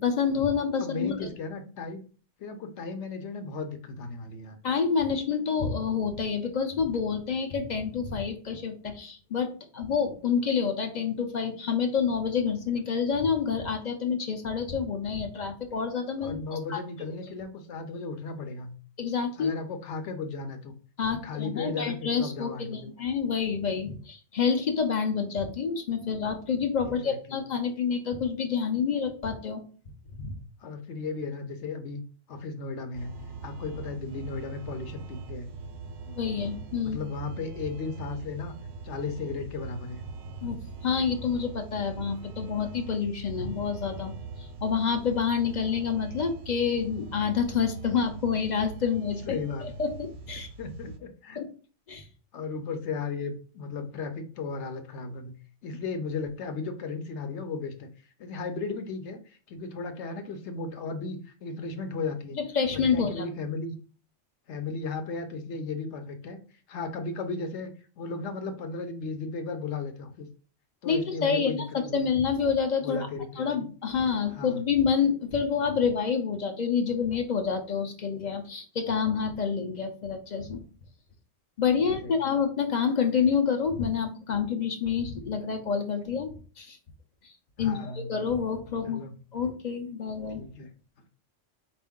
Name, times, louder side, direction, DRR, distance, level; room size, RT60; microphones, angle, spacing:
voice 1, 0.0-1.2 4.6-16.4 16.7-16.8 19.0-19.5 21.0-29.6 30.2-30.3 36.1-37.0 40.4-44.1 44.4-50.5 51.4-51.5 51.9-52.1 62.5-63.3 70.9-73.1 73.4-80.6 81.6-86.8 87.2-87.3 87.6-89.0 89.3-90.4, left 6 dB, 50° left, 5 dB, 0.5 m, -28 dB
voice 2, 0.8-2.0 2.4-4.6 16.2-18.8 19.4-20.7 21.1-22.9 26.8-27.4 30.6-32.0 32.3-35.5 36.8-38.5 38.8-40.0 49.2-49.6 50.3-51.4 52.3-55.4 55.6-57.9 58.2-62.4 62.7-63.8 64.5-66.4 66.7-67.7 68.0-70.3 70.8-72.0 72.8-73.5 74.3-74.6 81.8-82.4 87.6-88.1 88.8-89.2 90.3-90.7, left 4 dB, 70° left, 7 dB, 1.0 m, -35 dB
sound 1, 32.9-51.0, right 4 dB, 75° right, 0.9 m, -42 dB
4.4 x 2.5 x 3.5 m, 0.39 s
omnidirectional pair, 1.3 m